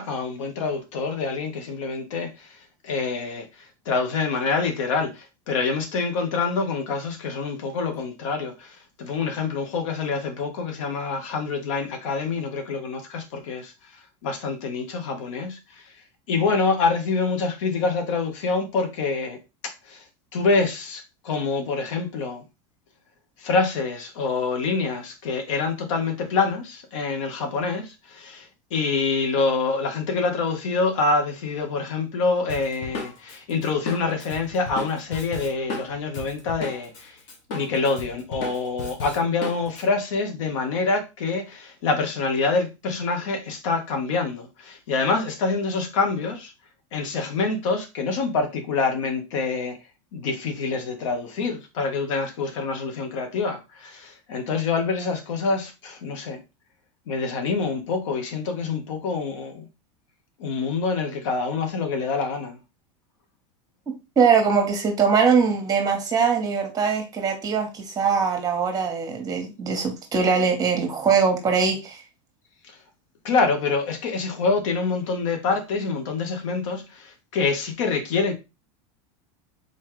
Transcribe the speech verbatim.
a un buen traductor de alguien que simplemente eh, traduce de manera literal. Pero yo me estoy encontrando con casos que son un poco lo contrario. Te pongo un ejemplo, un juego que ha salido hace poco que se llama Hundred Line Academy, no creo que lo conozcas porque es bastante nicho, japonés. Y bueno, ha recibido muchas críticas la traducción porque tú ves como, por ejemplo, frases o líneas que eran totalmente planas en el japonés y lo, la gente que lo ha traducido ha decidido, por ejemplo, eh, introducir una referencia a una serie de los años noventa de Nickelodeon, o ha cambiado frases de manera que la personalidad del personaje está cambiando. Y además está haciendo esos cambios en segmentos que no son particularmente difíciles de traducir para que tú tengas que buscar una solución creativa. Entonces yo al ver esas cosas, no sé, me desanimo un poco y siento que es un poco un, un mundo en el que cada uno hace lo que le da la gana. Claro, como que se tomaron demasiadas libertades creativas quizá a la hora de, de, de subtitular el, el juego por ahí. Claro, pero es que ese juego tiene un montón de partes y un montón de segmentos que sí que requieren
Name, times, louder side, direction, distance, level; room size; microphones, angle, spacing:
voice 1, 0.0-15.9 16.3-20.0 20.3-22.4 23.4-37.2 37.5-46.5 46.9-49.8 50.1-56.4 57.1-59.6 60.4-62.6 73.2-78.3, left 4 dB, 75° left, 1.3 m, -26 dB
Drum kit, 32.5-37.0 37.3-39.8, left 2 dB, 55° left, 1.8 m, -35 dB
voice 2, 64.2-72.0, right 5 dB, 20° right, 1.4 m, -22 dB
4.1 x 3.9 x 3.2 m
supercardioid pair, 130°, 16 cm